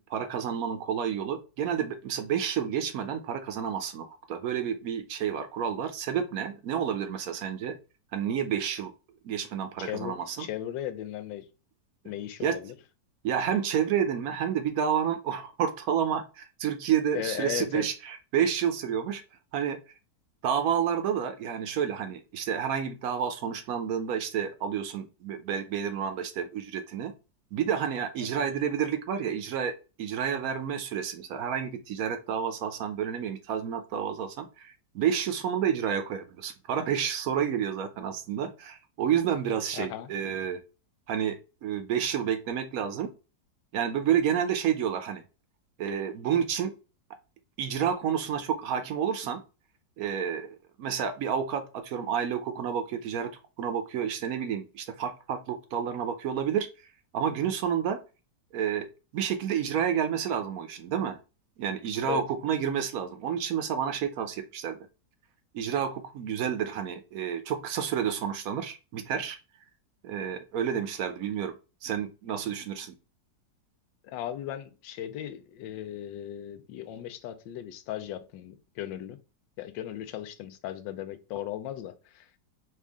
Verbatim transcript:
para kazanmanın kolay yolu. Genelde mesela beş yıl geçmeden para kazanamazsın hukukta. Böyle bir, bir şey var, kural var. Sebep ne? Ne olabilir mesela sence? Hani niye beş yıl geçmeden para Çevre, kazanamazsın? Çevre edinme iş olabilir. Ya hem çevre edinme hem de bir davanın ortalama Türkiye'de e, süresi beş evet. yıl sürüyormuş. Hani davalarda da yani şöyle hani işte herhangi bir dava sonuçlandığında işte alıyorsun be, belirli oranda işte ücretini. Bir de hani ya icra edilebilirlik var ya icra icraya verme süresi mesela herhangi bir ticaret davası alsan böyle ne bileyim bir tazminat davası alsan beş yıl sonunda icraya koyabiliyorsun. Para beş yıl sonra geliyor zaten aslında. O yüzden biraz şey e, hani beş yıl beklemek lazım. Yani böyle genelde şey diyorlar hani e, bunun için icra konusuna çok hakim olursan e, mesela bir avukat atıyorum aile hukukuna bakıyor, ticaret hukukuna bakıyor, işte ne bileyim işte farklı farklı hukuk dallarına bakıyor olabilir. Ama günün sonunda e, bir şekilde icraya gelmesi lazım o işin değil mi? Yani icra evet. hukukuna girmesi lazım. Onun için mesela bana şey tavsiye etmişlerdi. İcra hukuku güzeldir hani e, çok kısa sürede sonuçlanır, biter. E, öyle demişlerdi bilmiyorum. Sen nasıl düşünürsün? Abi ben şeyde e, bir on beş tatilde bir staj yaptım gönüllü. Ya gönüllü çalıştım stajda demek doğru olmaz da.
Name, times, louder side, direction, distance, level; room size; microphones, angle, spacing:
voice 1, 0.1-7.8 8.1-8.9 9.2-10.5 12.4-12.6 13.2-19.2 19.5-19.8 20.4-27.1 27.5-29.7 30.0-40.6 41.1-43.1 43.7-45.2 45.8-46.7 47.6-49.4 50.0-53.3 53.6-56.9 57.1-58.0 58.5-58.9 59.1-61.2 61.6-64.8 65.5-69.4 70.0-71.6 71.8-72.9, right 8 dB, 65° right, 0.9 m, -30 dB
voice 2, 9.8-11.5 12.0-12.7 17.1-17.9 28.4-28.5 39.7-40.1 62.0-62.2 74.0-79.2 79.6-82.3, left 11 dB, 80° left, 1.3 m, -37 dB
4.5 x 2.5 x 3.4 m
omnidirectional pair, 2.0 m